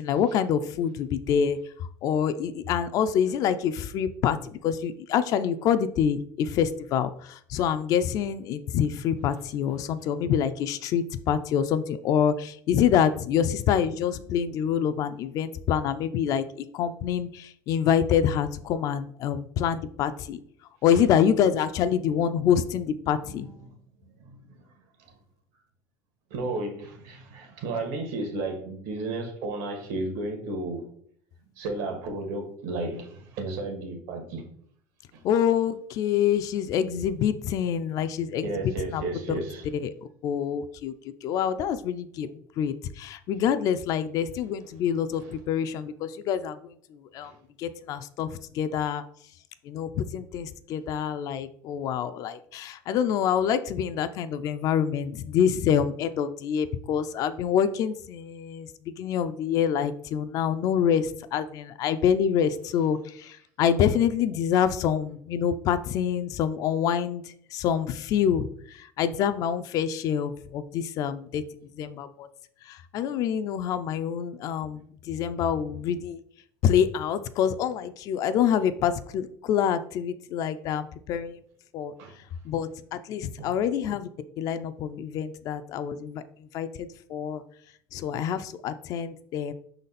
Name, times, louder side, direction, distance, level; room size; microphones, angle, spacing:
voice 1, 0.0-1.6 2.0-16.4 16.7-20.4 20.8-23.5 35.2-38.5 38.9-39.0 39.7-39.9 40.2-40.9 41.2-42.3 42.6-47.3 47.6-48.3 48.5-49.0 49.7-67.2 67.5-71.4 71.8-72.3 72.7-76.2 76.6-81.4 81.7-81.9 82.4-84.1 84.4-86.2 86.5-87.4 87.9-89.5, left 8 dB, 45° left, 0.4 m, -26 dB
voice 2, 23.2-23.7 24.1-24.6 26.3-30.8 31.6-34.4 35.1-35.2 38.4-39.7 45.2-45.3 47.2-47.4 82.0-82.2 83.4-83.5, right 2 dB, 75° right, 1.6 m, -33 dB
5.8 x 3.9 x 4.1 m
cardioid pair, 165°, 8 cm